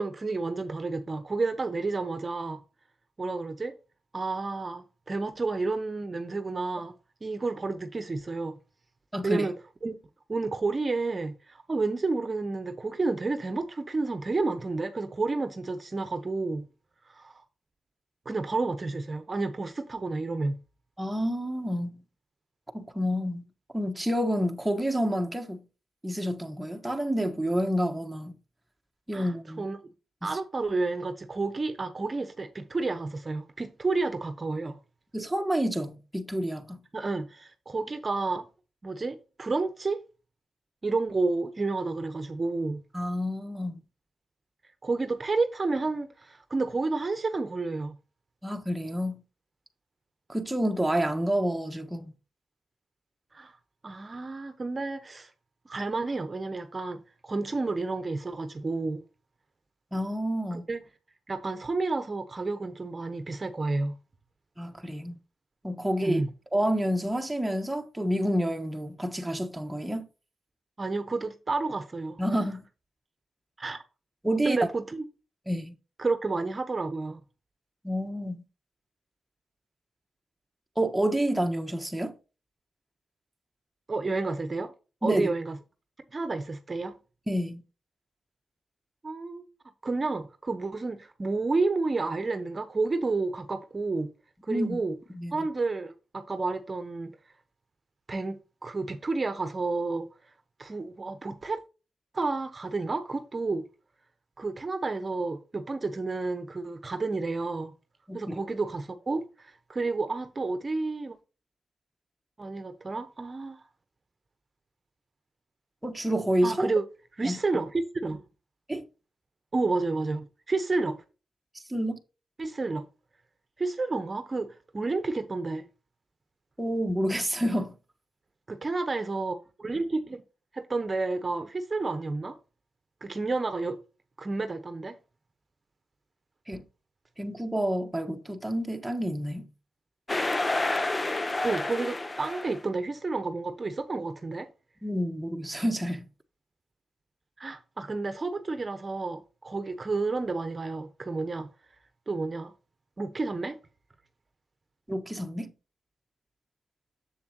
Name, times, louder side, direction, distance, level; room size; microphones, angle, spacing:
voice 1, 0.0-2.6 3.2-3.7 4.1-6.9 7.2-8.6 9.2-9.5 9.8-9.9 10.3-16.7 17.1-17.4 18.2-20.6 29.1-29.8 30.2-34.8 36.9-38.5 38.8-40.0 40.8-42.8 44.8-48.0 53.3-53.6 53.8-55.3 55.6-59.0 60.5-60.8 61.3-64.0 66.0-66.3 70.8-72.4 73.6-73.8 74.4-75.0 76.0-77.2 83.9-84.7 85.0-85.6 86.1-87.0 89.0-89.4 89.8-94.1 94.4-95.0 95.3-97.1 98.1-100.1 100.6-101.6 102.1-103.6 104.4-107.7 108.1-111.2 112.4-113.6 116.4-116.8 117.2-118.2 119.5-121.0 122.4-122.9 123.6-125.7 128.5-130.2 130.5-132.4 133.0-133.8 134.2-135.0 141.4-144.5 147.4-151.5 152.1-152.5 153.0-153.6, right 3 dB, 40° right, 1.0 m, -30 dB
voice 2, 9.1-9.5 21.0-22.0 22.7-23.4 23.7-25.6 26.0-28.3 29.1-29.6 30.3-30.4 35.1-36.8 42.9-43.8 48.4-49.2 50.3-52.1 59.9-60.7 64.6-65.2 65.6-66.2 66.5-70.0 72.2-72.6 74.2-74.6 75.5-75.7 77.8-78.4 80.8-82.1 85.0-85.3 87.3-87.6 94.5-94.8 95.1-95.4 108.1-108.4 115.8-116.7 117.2-117.4 118.7-118.9 121.7-122.0 126.6-127.7 136.5-136.6 137.2-139.5 144.8-146.1 154.9-155.5, equal, 10° right, 1.4 m, -29 dB
sound 1, 140.1-142.6, left 2 dB, 30° left, 0.7 m, -29 dB
7.4 x 7.1 x 2.9 m
supercardioid pair, 45°, 0 cm